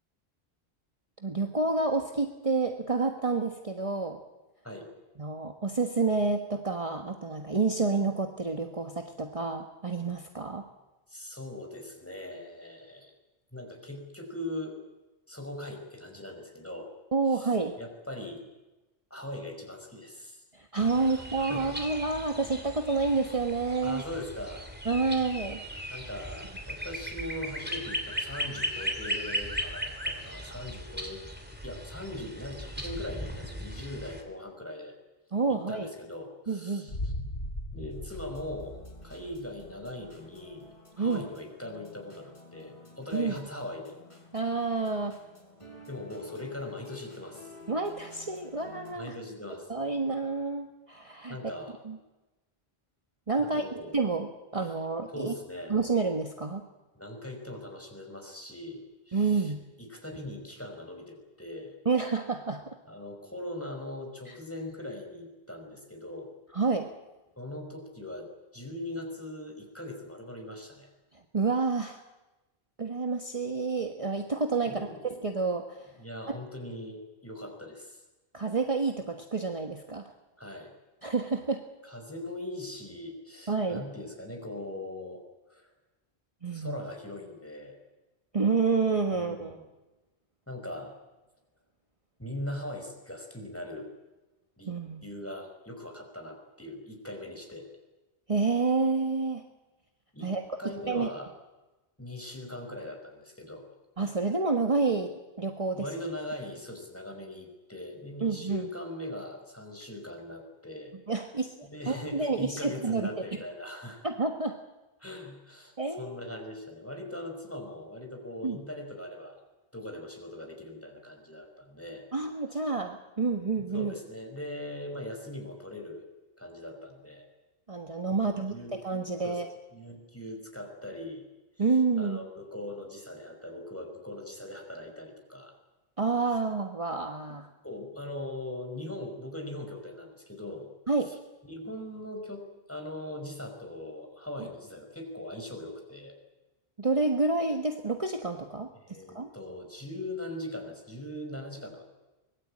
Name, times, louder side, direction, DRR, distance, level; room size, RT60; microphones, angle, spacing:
voice 1, 1.2-4.2 5.2-10.6 17.1-17.8 20.5-24.0 24.8-25.6 35.3-35.9 36.5-36.9 41.0-41.2 43.1-43.3 44.3-45.2 47.7-49.1 49.7-51.4 51.8-52.0 53.3-53.6 53.9-55.3 55.7-56.6 59.1-59.7 61.8-62.8 64.3-64.4 66.5-66.9 71.3-72.0 72.8-75.9 76.2-76.4 78.3-80.1 81.0-81.7 83.5-83.8 86.4-86.8 88.3-89.6 94.7-95.0 98.3-99.4 100.2-100.6 100.9-101.1 104.0-105.9 108.2-108.7 111.1-113.4 114.0-114.6 115.8-116.4 118.4-118.6 122.1-123.9 127.7-128.5 128.8-129.5 131.6-132.2 136.0-137.5 140.9-141.1 146.8-149.3, right 4 dB, 35° right, 4 dB, 1.5 m, -29 dB
voice 2, 11.1-13.1 13.5-14.8 15.3-16.9 17.3-18.5 19.1-20.4 21.0-21.2 21.5-21.7 23.8-24.7 25.9-31.2 31.6-35.0 35.5-37.1 37.7-38.8 39.0-40.7 41.0-44.0 45.9-47.5 49.0-49.7 51.3-51.7 53.4-53.9 55.1-55.8 57.0-59.5 59.8-61.7 62.9-66.3 67.4-70.9 74.7-75.1 76.0-78.0 80.4-80.7 81.9-85.2 85.5-85.7 86.5-87.8 89.1-89.6 90.5-90.9 92.2-93.9 94.6-94.7 95.0-97.7 100.1-100.3 100.6-101.3 102.0-103.7 105.8-111.0 111.6-114.0 115.0-119.4 119.7-122.1 122.5-122.6 123.7-126.0 126.4-127.3 128.2-128.8 129.2-129.4 129.7-131.2 132.0-135.6 137.3-137.4 137.6-140.7 141.1-141.2 141.4-146.2 148.7-151.8, left 1 dB, 15° left, 3 dB, 5.3 m, -40 dB
sound 1, 20.8-34.2, equal, 10° right, 3.3 m, -37 dB
Boom, 36.9-39.8, left 1 dB, 80° left, 4.7 m, -38 dB
sound 2, 37.9-49.0, left 2 dB, 30° left, 5.4 m, -51 dB
24.0 x 21.0 x 8.7 m, 1.1 s
omnidirectional pair, 1.0 m